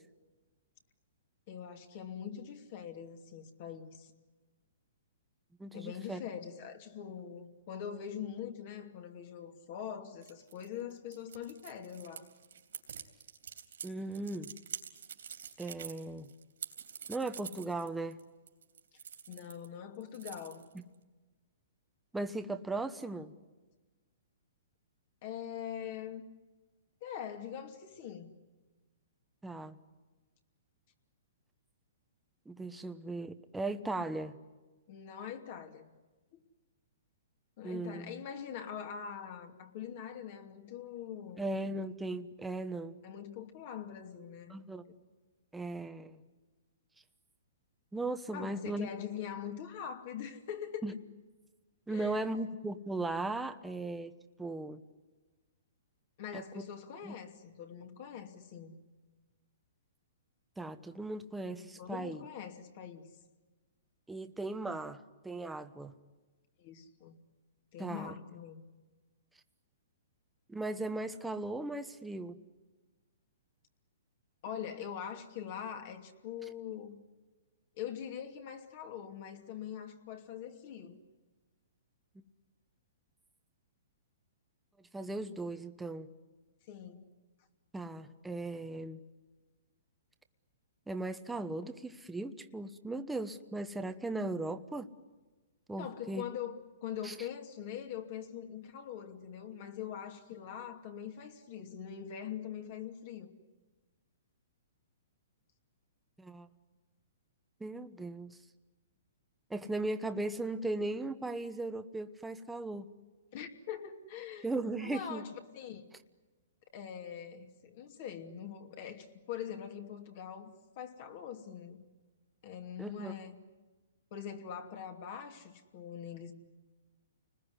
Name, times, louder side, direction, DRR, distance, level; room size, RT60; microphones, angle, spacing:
voice 1, 1.5-4.1 5.7-12.3 19.3-20.7 25.2-26.2 27.0-28.4 34.9-35.9 36.3-36.4 37.6-41.4 43.0-44.6 48.3-50.9 51.9-52.4 56.2-58.8 61.8-63.1 66.6-67.2 67.7-68.6 74.4-77.0 77.8-81.0 86.7-87.1 95.8-103.3 113.3-114.5 114.8-115.8 116.7-121.8 122.4-123.4 124.1-126.3, left 8 dB, 45° left, 5 dB, 2.7 m, -43 dB
voice 2, 5.6-6.2 13.8-14.5 15.6-16.3 17.1-18.2 20.7-20.8 22.1-23.3 29.4-29.8 32.5-34.4 37.6-38.2 41.4-42.9 44.5-44.8 45.5-46.2 47.9-48.9 50.8-50.9 51.9-54.1 54.4-54.8 56.3-56.4 57.0-57.2 60.6-62.2 64.1-65.9 67.8-68.1 70.5-72.4 82.1-82.2 84.9-86.1 87.7-89.0 90.9-94.9 95.7-96.2 97.0-97.2 106.2-106.5 107.6-108.4 109.5-112.9 114.4-115.2 122.8-123.1, right 2 dB, 5° right, 8 dB, 1.1 m, -37 dB
sound 1, 10.2-19.7 19.9-20.9, right 8 dB, 80° right, 3.4 m, -46 dB
29.5 x 20.5 x 9.8 m, 1.3 s
hypercardioid pair, 150°, 0 cm